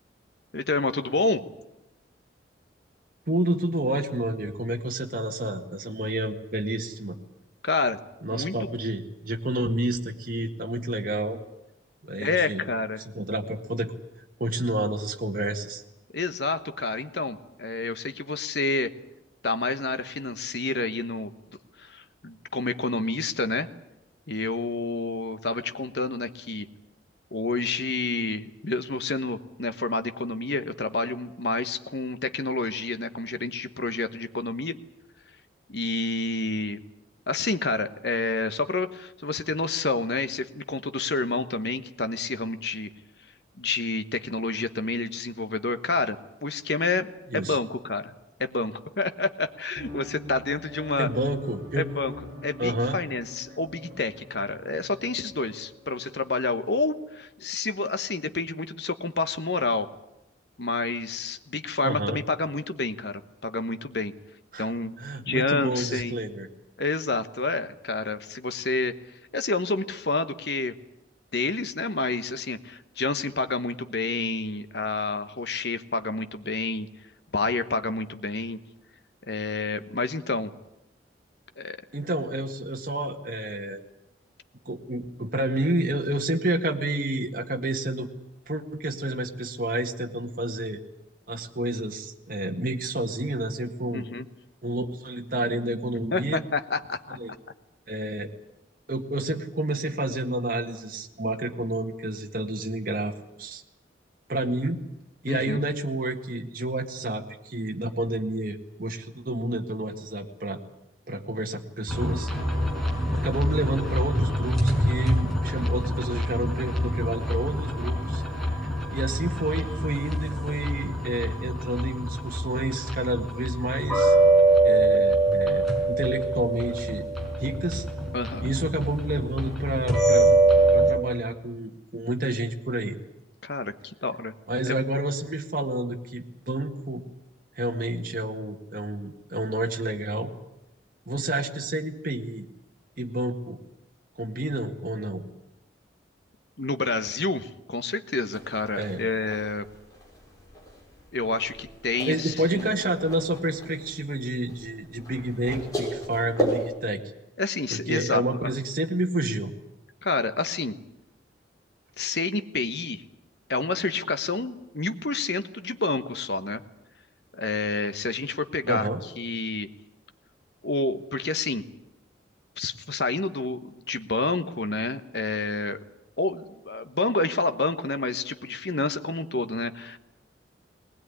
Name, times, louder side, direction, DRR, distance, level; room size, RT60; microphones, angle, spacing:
voice 1, 0.5-1.4 7.6-8.0 8.3-8.7 12.2-13.0 16.1-18.9 19.4-21.3 21.8-23.7 24.3-26.7 27.3-34.7 35.7-36.8 37.3-42.9 43.6-48.1 48.4-51.1 51.8-52.1 52.4-59.9 60.6-64.1 64.6-64.9 65.3-66.2 66.8-68.9 69.3-70.7 71.3-76.9 77.3-78.6 79.3-80.5 81.6-81.8 93.9-94.3 96.1-97.2 105.3-105.6 128.1-128.5 133.4-134.3 134.7-134.8 146.6-149.6 151.1-152.7 157.4-158.5 160.0-160.7 162.0-163.0 163.5-166.6 167.3-168.9 169.2-169.7 170.6-171.6 172.6-175.8 176.2-180.0, left 3 dB, 65° left, 11 dB, 1.2 m, -28 dB
voice 2, 3.3-7.2 8.2-11.4 12.0-12.6 13.1-13.9 14.4-15.8 47.3-47.6 51.0-51.9 52.6-53.0 61.8-62.2 64.5-64.7 65.0-66.5 81.9-83.8 84.7-88.1 88.5-90.8 91.3-94.1 94.6-96.4 97.1-97.3 97.9-98.3 98.9-103.6 104.3-104.8 105.2-110.6 111.1-112.3 113.1-118.2 118.9-124.2 124.6-127.0 127.4-127.8 128.4-130.3 130.7-133.0 134.5-137.0 137.6-140.3 141.1-142.5 143.0-143.6 144.2-145.2 148.8-149.0 152.1-157.0 157.7-159.5 168.7-169.0, right 1 dB, 50° right, 3 dB, 1.7 m, -29 dB
sound 1, 49.8-57.1, left 1 dB, 20° right, 4.6 m, -45 dB
sound 2, 111.9-130.9, right 2 dB, ahead, 5.5 m, -24 dB
Barefoot lightweighted person on hardwood floor Running, 148.3-156.7, equal, 20° left, 6.7 m, -35 dB
20.0 x 19.5 x 9.8 m, 0.90 s
head